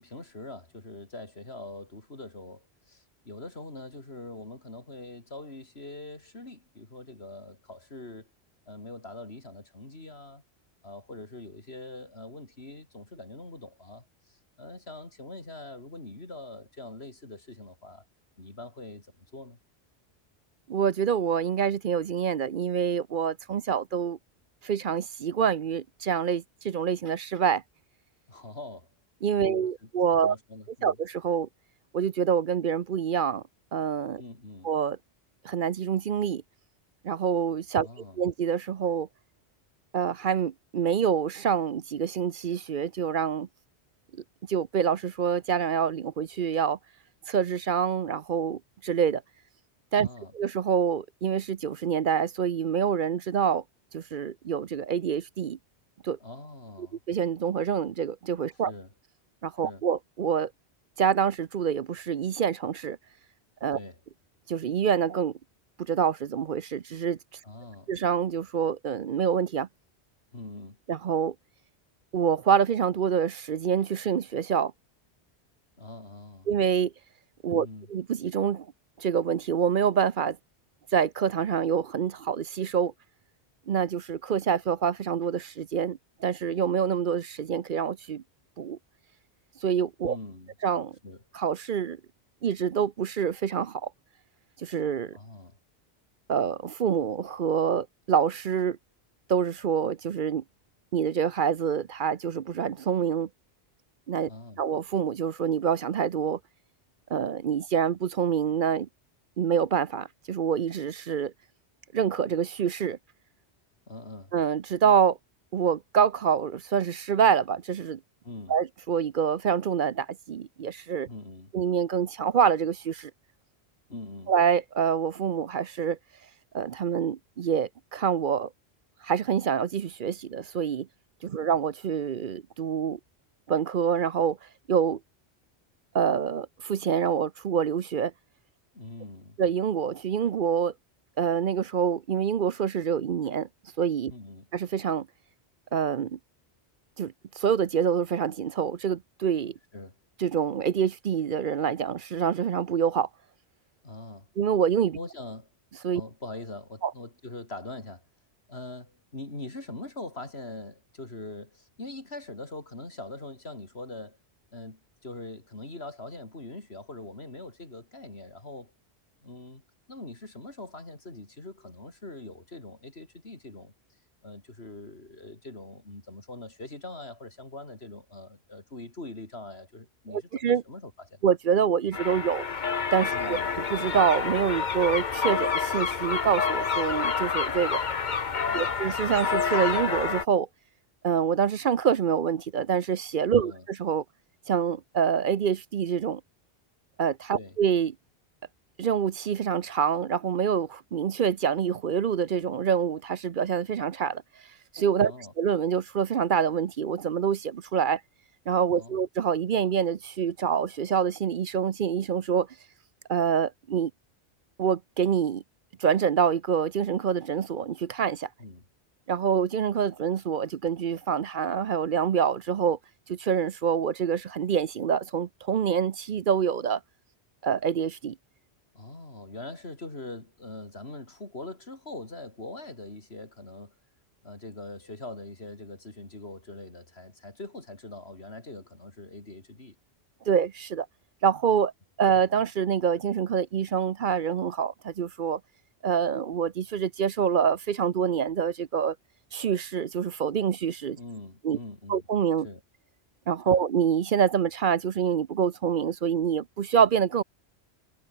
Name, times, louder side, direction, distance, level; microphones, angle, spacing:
voice 1, 0.0-8.3 8.7-10.4 10.8-18.0 18.4-19.6 28.3-28.9 29.4-29.9 30.2-31.0 34.2-34.7 37.8-38.2 50.0-50.3 56.2-57.0 58.6-58.9 59.6-59.8 63.7-64.0 67.4-67.9 70.3-70.8 75.8-76.5 77.5-77.9 90.0-90.5 91.0-91.2 95.1-95.6 104.3-104.6 113.9-114.3 118.2-118.6 121.1-121.5 123.9-124.3 131.3-131.4 138.7-139.4 144.1-144.5 149.7-150.0 153.8-154.3 154.9-155.5 155.9-158.0 158.5-164.2 164.5-168.7 169.2-169.6 169.9-173.7 174.2-181.2 183.1-183.5 188.4-188.8 193.3-193.6 197.3-197.6 205.0-205.3 208.7-209.0 218.4-218.6 228.7-233.7 234.2-239.8 251.0-252.0 252.4-252.6 253.5-253.6, left 2 dB, 65° left, 4.5 m, -42 dB
voice 2, 20.7-24.2 24.6-27.6 29.2-30.4 30.8-31.5 31.9-33.4 33.7-34.2 34.6-35.0 35.4-36.4 37.0-37.9 38.2-39.1 39.9-43.5 44.5-46.8 47.3-49.2 49.9-50.1 50.3-53.6 53.9-55.6 56.0-56.2 57.1-58.7 59.4-60.5 61.0-63.0 63.6-63.8 64.5-65.3 65.8-67.2 67.9-69.7 70.9-71.3 72.1-74.7 76.5-76.9 77.4-78.7 79.0-80.4 80.9-82.9 83.7-88.2 88.6-88.8 89.6-90.2 90.6-91.0 91.3-92.0 92.4-93.9 94.6-95.1 96.3-98.8 99.3-100.4 100.9-103.3 104.1-104.3 104.6-106.4 107.1-108.9 109.4-111.3 111.9-113.0 114.3-115.2 115.5-118.0 118.5-121.1 121.5-123.1 124.3-126.0 126.5-128.5 129.0-130.9 131.2-133.0 133.5-134.4 134.7-135.0 135.9-138.1 139.4-140.7 141.2-143.5 143.8-144.1 144.5-145.1 145.7-146.2 147.0-149.5 150.2-153.1 154.4-155.0 155.8-156.0 156.8-156.9 180.1-180.6 181.2-182.5 182.9-183.4 183.7-187.8 188.5-190.5 191.0-194.0 194.5-196.2 197.0-197.9 198.8-204.2 204.7-205.1 205.4-208.0 208.5-212.5 213.1-213.9 214.6-215.4 215.8-218.3 219.1-222.8 223.1-226.8 227.4-228.2 240.3-240.9 241.2-241.7 242.0-245.4 245.8-249.0 249.3-251.0 251.4-251.6 251.9-252.5 253.3-257.2, right 8 dB, 55° right, 0.7 m, -26 dB
sound 1, 181.9-190.2, left 5 dB, 45° left, 1.1 m, -28 dB
omnidirectional pair, 1.1 m